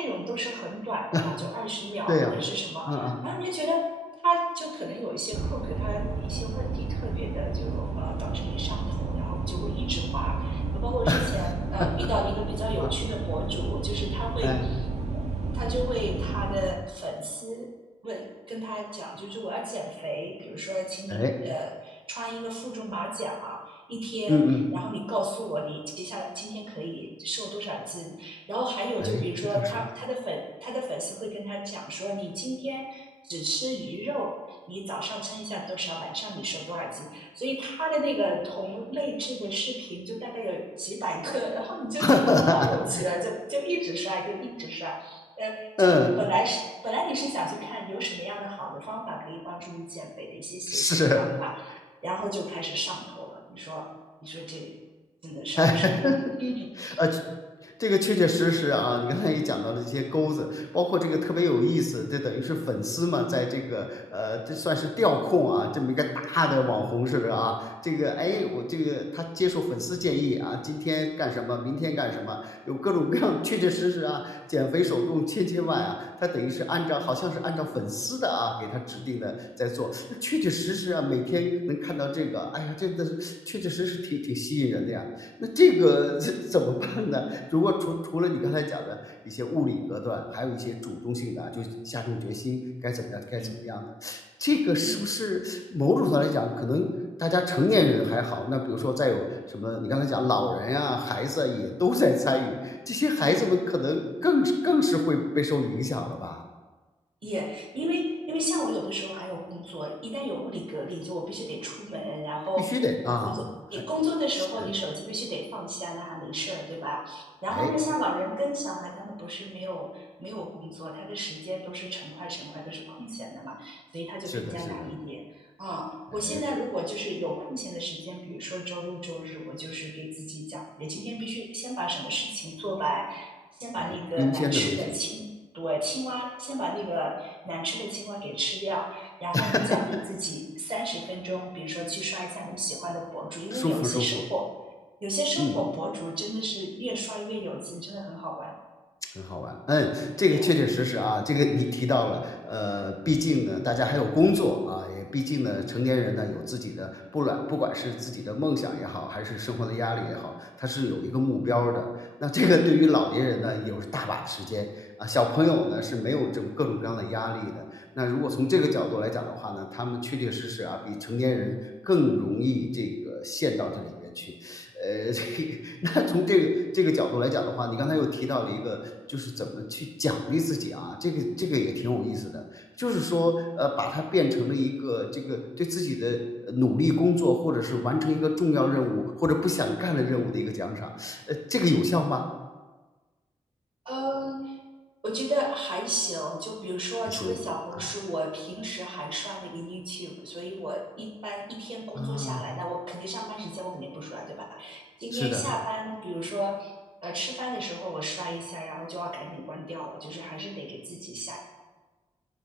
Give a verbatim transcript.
内容都是很短的嘛，就二十秒或对呀，者是什么，嗯嗯。然后你就觉得它就可能有一些 hook，它一些问题特别的就呃，导致你上头，然后就会一直滑。包括之前，呃，遇到一个比较有趣的博主，就是他会哎。他就会他的粉丝问跟他讲，就是我要减肥，比如说请你，哎。呃，穿一个负重马甲一天，嗯嗯。然后你告诉我你接下来今天可以瘦多少斤。然后还有就比哎，如说他这倒是。他的粉他的粉丝会跟他讲说：“你今天只吃鱼肉，你早上称一下多少，晚上你瘦多少斤。”所以他的那个同类制的视频就大概有几百个，然后你就觉得好有趣啊，就就一直刷就一直刷。呃，就本嗯。来是本来你是想去看有什么样的好的方法可以帮助你减肥的一些学习的方是。法，然后就开始上头了，你说你说这真的是不是？呃，这个确确实实啊，你刚才也讲到了这些钩子，包括这个特别有意思，这等于是粉丝嘛，在这个呃，这算是调控啊，这么一个大的网红似的啊。这个，哎，我这个他接受粉丝建议啊，今天干什么，明天干什么，有各种各样确确实实啊，减肥手动千千万啊，他等于是按照好像是按照粉丝的啊，给他指定的在做。确确实实啊，每天能看到这个，哎呀，真的是确确实实挺挺吸引人的呀。那这个这怎么办呢？如果除除了你刚才讲的一些物理隔断，还有一些主动性的，就下定决心该怎么样该怎么样的。这个是不是某种上来讲，可能大家成年人还好，那比如说再有什么你刚才讲老人呀，孩子也都在参与，这些孩子们可能更是更是会备受影响了吧？也因为因为像我有的时候还有工作，一旦有物理隔离，就我必须得出门，然后，必须得，呃，工作啊，还你工作的时候，你是。手机必须得放下，那还没事儿，对吧？然后呢，哎。像老人跟小孩，他们不是没有没有工作，他的时间都是成块成块都是空闲的嘛，所以他就是的是的。更加难一点。啊，我现在哎。如果就是有空闲的时间，比如说周六周日，我就是给自己讲，我今天必须先把什么事情做完，先把那个明难吃的天的东西。青对，青蛙先把那个难吃的青蛙给吃掉，然后呢，奖励自己三十分钟，比如说去刷一下你喜欢的博主，因为舒有些服舒服。生活有些生活嗯。博主真的是越刷越有劲，真的很好玩。很好玩，嗯，这个确确实实啊，这个你提到了，呃，毕竟呢，大家还有工作啊，也毕竟呢，成年人呢，有自己的不卵不管是自己的梦想也好，还是生活的压力也好，他是有一个目标儿的。那这个对于老年人呢，有大把的时间，啊，小朋友呢，是没有这种各种各样的压力的。那如果从这个角度来讲的话呢，他们确确实实啊，比成年人更容易这个陷到这里面去。呃，这个那从这个这个角度来讲的话，你刚才又提到了一个，就是怎么去奖励自己啊，这个这个也挺有意思的。就是说，呃，把它变成了一个这个对自己的，呃，努力工作，或者是完成一个重要任务，或者不想干的任务的一个奖赏，呃，这个有效吗？呃，我觉得还行，就比如说除了还行，小红啊。书，我平时还刷那个 YouTube，所以我一般一天工作下来，那啊。我肯定上班时间我肯定不刷，对吧？今天是的。下班，比如说，呃，吃饭的时候我刷一下，然后就要赶紧关掉了，就是还是得给自己下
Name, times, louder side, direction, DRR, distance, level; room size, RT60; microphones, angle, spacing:
voice 1, 0.0-4.0 4.2-14.9 15.1-15.2 15.5-17.7 18.0-24.4 24.7-53.9 54.2-54.8 55.2-56.1 56.4-57.0 68.2-68.5 93.4-93.6 94.8-95.0 103.2-103.4 107.2-112.8 113.2-135.3 135.5-144.6 145.0-148.6 150.3-150.4 193.9-194.6 195.0-211.4, right 1 dB, 50° right, 1 dB, 0.8 m, -33 dB
voice 2, 2.9-3.2 11.1-11.3 12.0-12.1 12.8-12.9 14.4-14.7 21.1-21.3 24.3-24.6 29.0-29.3 29.5-29.7 42.0-42.7 42.9-43.0 45.8-46.1 50.7-51.2 55.6-56.2 56.8-57.2 57.6-96.9 97.2-106.4 112.6-113.4 114.6-114.7 117.5-117.7 124.3-124.9 126.3-126.4 133.8-134.8 139.3-140.0 143.5-144.0 145.4-145.6 149.2-178.8 179.1-192.2 197.1-197.4 197.7-197.9 202.0-202.5 205.1-205.5, left 2 dB, 30° left, 5 dB, 0.4 m, -26 dB
sound 1, 5.3-16.7, right 3 dB, 75° right, 0.4 m, -31 dB
6.6 x 2.4 x 2.8 m, 1.3 s
cardioid pair, 60°, 11 cm